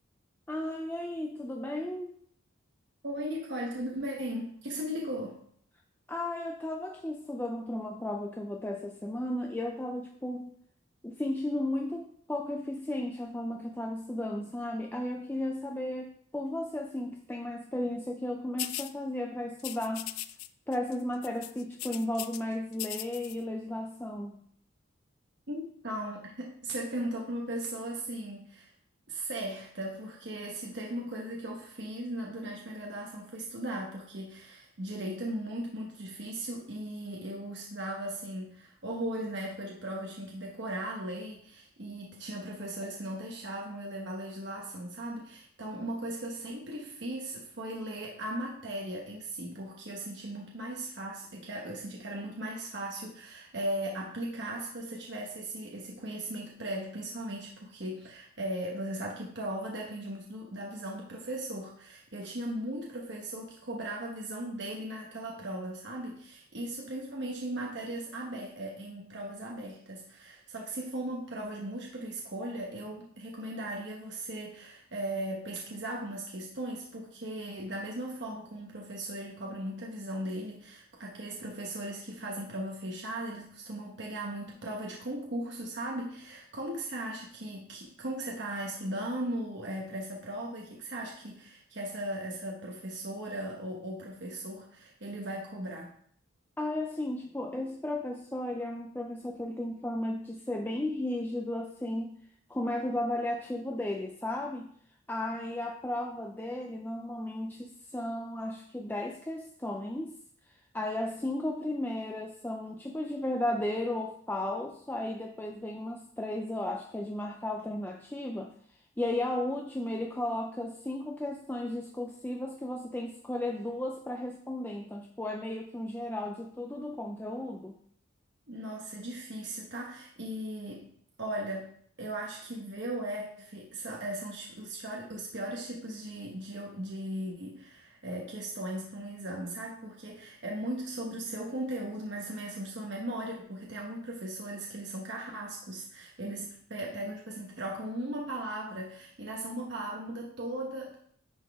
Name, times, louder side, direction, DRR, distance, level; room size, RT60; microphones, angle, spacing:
voice 1, 0.5-2.1 6.1-10.6 11.0-20.1 20.7-24.5 96.6-102.2 102.5-104.7 105.1-110.2 110.7-118.5 119.0-127.8, left 1 dB, 10° left, 1 dB, 0.4 m, -34 dB
voice 2, 3.0-5.4 25.5-28.7 29.1-95.9 128.5-130.9 131.2-131.7 132.0-151.0, right 1 dB, 55° right, -1 dB, 1.0 m, -37 dB
sound 1, 18.6-18.9 19.6-20.5 20.7-20.9 21.2-22.4 22.7-23.3, left 15 dB, 90° left, 0.4 m, -38 dB
10.5 x 4.0 x 3.5 m, 0.62 s
head